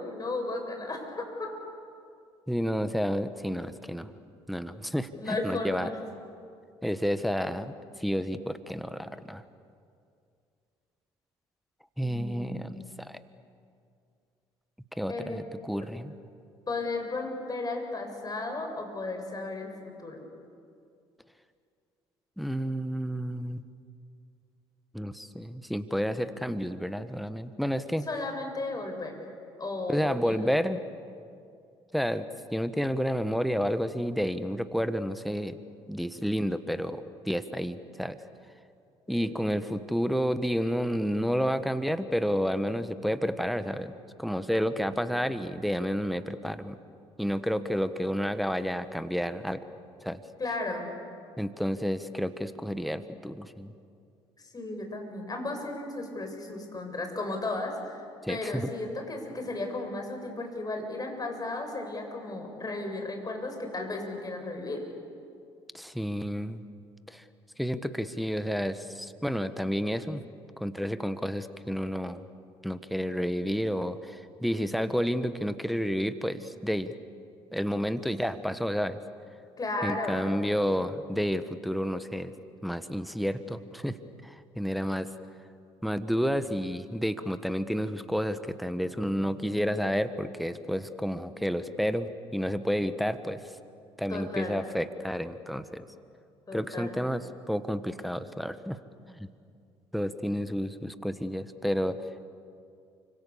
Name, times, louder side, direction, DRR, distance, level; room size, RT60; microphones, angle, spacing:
voice 1, 0.0-1.5 5.2-6.0 12.0-12.7 15.1-15.4 16.7-20.2 28.1-29.1 29.6-30.4 39.1-39.3 50.4-50.9 54.4-64.8 79.6-80.3 94.1-94.7 96.5-97.0, left 2 dB, 30° left, 3 dB, 7.1 m, -35 dB
voice 2, 2.5-4.1 4.5-5.9 6.8-9.4 12.0-13.2 14.9-16.1 22.4-23.6 24.9-28.0 29.9-30.8 31.9-35.6 35.9-38.2 39.1-46.8 47.2-49.6 50.0-50.2 51.4-53.7 58.2-58.7 65.7-66.6 67.1-67.2 67.6-70.2 70.6-72.2 72.6-76.9 77.5-79.0 79.8-82.3 82.6-84.0 84.2-85.1 85.8-93.4 94.0-95.9 96.5-98.8 99.1-99.3 99.9-102.3, equal, ahead, 11 dB, 1.4 m, -30 dB
29.5 x 26.0 x 7.2 m, 2.4 s
hypercardioid pair, 55°, 13 cm